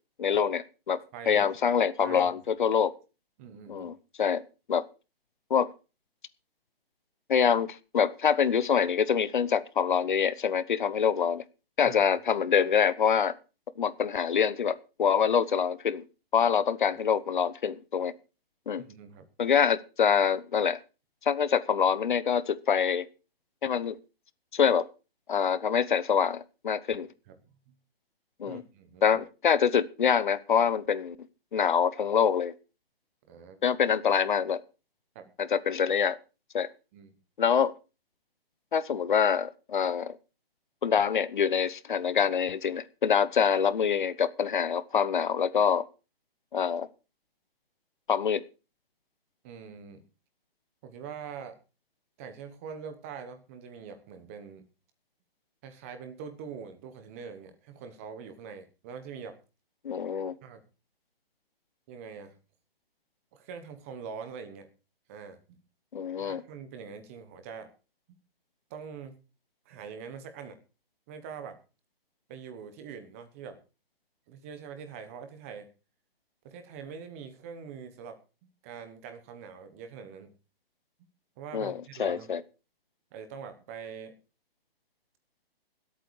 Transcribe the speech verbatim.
ในโลกเนี่ยแบบพยายามสร้างแหล่งความร้อนทั่วทั่วโลกอืมใช่แบบพวกพยายามแบบถ้าเป็นยุคสมัยนี้ก็จะมีเครื่องจักรความร้อนเยอะแยะใช่ไหมที่ทำให้โลกร้อนเนี่ยก็อาจจะทำเหมือนเดิมก็ได้เพราะว่าหมดปัญหาเรื่องที่แบบกลัวว่าโลกจะร้อนขึ้นเพราะว่าเราต้องการให้โลกมันร้อนขึ้นตรงไหมอืมมันก็อาจจะนั่นแหละสร้างเครื่องจักรความร้อนไม่แน่ก็จุดไฟให้มันช่วยแบบอ่าทำให้แสงสว่างมากขึ้นอืมแต่ก็อาจจะจุดยากนะเพราะว่ามันเป็นหนาวทั้งโลกเลยก็เป็นอันตรายมากเลยอาจจะเป็นไปได้ยากใช่แล้วถ้าสมมติว่าอ่าคุณดาวเนี่ยอยู่ในสถานการณ์นั้นจริงๆเนี่ยคุณดาวจะรับมือยังไงกับปัญหาความหนาวแล้วก็อ่าความมืดอืมผมคิดว่าอย่างเช่นขั้วโลกใต้เนาะมันจะมีแบบเหมือนเป็นคล้ายๆเป็นตู้ตู้ตู้คอนเทนเนอร์เนี่ยให้คนเขาไปอยู่ข้างในแล้วมันจะมีแบบยังไงอะเครื่องทำความร้อนอะไรอย่างเงี้ยอ่ามันเป็นอย่างนั้นจริงผมจะต้องหาอย่างนั้นมาสักอันอ่ะไม่ก็แบบไปอยู่ที่อื่นเนาะที่แบบที่ไม่ใช่ประเทศไทยเพราะประเทศไทยประเทศไทยไม่ได้มีเครื่องมือสำหรับการกันความหนาวเยอะขนาดนั้นเพราะว่าใช่ใช่อาจจะต้องแบบไป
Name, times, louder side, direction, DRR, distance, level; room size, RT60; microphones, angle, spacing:
voice 1, 0.2-1.0 1.3-2.9 3.7-4.4 4.7-4.8 5.5-5.7 7.3-11.4 11.8-13.3 13.8-16.0 16.3-18.1 18.7-18.8 19.4-20.8 21.2-23.1 23.6-24.0 24.5-24.9 25.3-27.1 28.4-28.6 29.0-31.2 31.5-32.5 33.6-34.6 35.4-36.2 36.5-36.7 37.4-37.7 38.7-40.2 40.8-45.8 46.5-46.9 48.1-48.4 59.8-60.3 65.9-66.4 81.5-82.4, left 7 dB, 55° left, 17 dB, 1.0 m, -25 dB
voice 2, 1.1-1.5 2.0-2.3 3.4-3.9 11.8-12.0 18.8-19.2 27.3-27.7 28.5-29.2 33.3-33.6 35.1-35.3 36.9-37.1 49.4-50.0 50.8-51.6 52.2-54.6 55.6-59.3 60.4-60.6 61.9-62.3 63.3-64.7 65.1-65.6 66.2-67.7 68.7-69.2 69.6-70.6 71.1-71.6 72.3-73.6 74.3-75.7 76.4-78.2 78.6-80.3 81.4-82.3 83.1-84.1, right 6 dB, 15° right, 9 dB, 1.1 m, -43 dB
18.5 x 8.5 x 4.8 m, 0.33 s
hypercardioid pair, 170°, 30 cm